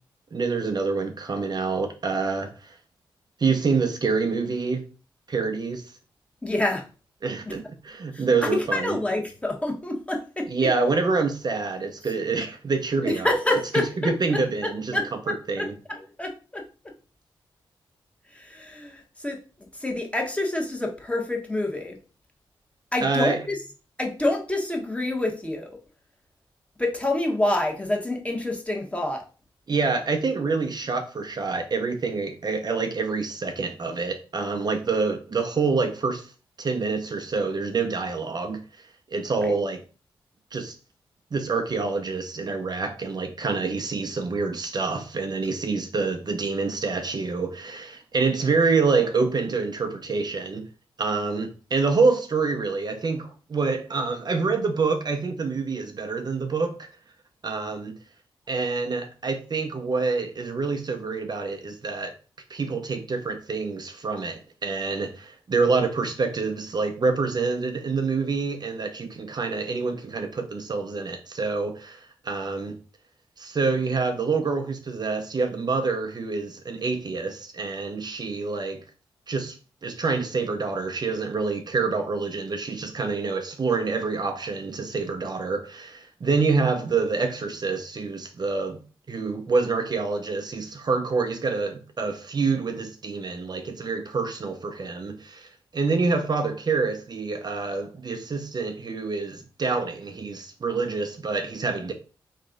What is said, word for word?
I know there's another one coming out. Uh, have you seen the Scary Movie parodies? Yeah, Those I are kind of funny. like them. Yeah, whenever I'm sad, it's good. They cheer me up. It's a good thing to binge, it's a comfort thing. So, see, The Exorcist is a perfect movie. I Uh, don't dis- I don't disagree with you, but tell me why, because that's an interesting thought. Yeah, I think really shot for shot, everything I, I like every second of it. Um, like the the whole like first ten minutes or so, there's no dialogue. It's all Right. like just this archaeologist in Iraq and like kind of he sees some weird stuff and then he sees the the demon statue and it's very like open to interpretation. Um, and the whole story really, I think what um, I've read the book, I think the movie is better than the book. Um, and I think what is really so great about it is that people take different things from it. And there are a lot of perspectives like represented in the movie and that you can kind of, anyone can kind of put themselves in it. So, um, so you have the little girl who's possessed, you have the mother who is an atheist and she like just is trying to save her daughter. She doesn't really care about religion, but she's just kind of, you know, exploring every option to save her daughter. Then you have the the exorcist who's the who was an archaeologist. He's hardcore. He's got a, a feud with this demon. Like it's very personal for him. And then you have Father Karras, the uh, the assistant who is doubting. He's religious, but he's having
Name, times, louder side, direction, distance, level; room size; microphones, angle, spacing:
voice 1, 0.3-2.7 3.4-4.8 5.3-5.8 7.2-9.0 10.5-13.3 13.7-15.0 15.3-15.7 23.0-23.4 29.7-36.3 36.6-38.6 39.1-39.8 40.5-40.7 41.3-50.7 51.0-56.9 57.4-57.9 58.5-62.1 62.5-72.8 73.4-78.8 79.3-79.6 79.8-88.8 89.1-101.9, right 4 dB, 50° right, 0.8 m, -27 dB
voice 2, 6.4-6.8 8.1-10.7 13.0-14.1 14.6-16.6 18.3-19.4 19.8-21.9 22.9-23.5 24.0-25.7 26.8-29.2 39.4-39.5, left 1 dB, 15° left, 1.4 m, -27 dB
4.1 x 3.2 x 3.9 m
cardioid pair, 60°, 9 cm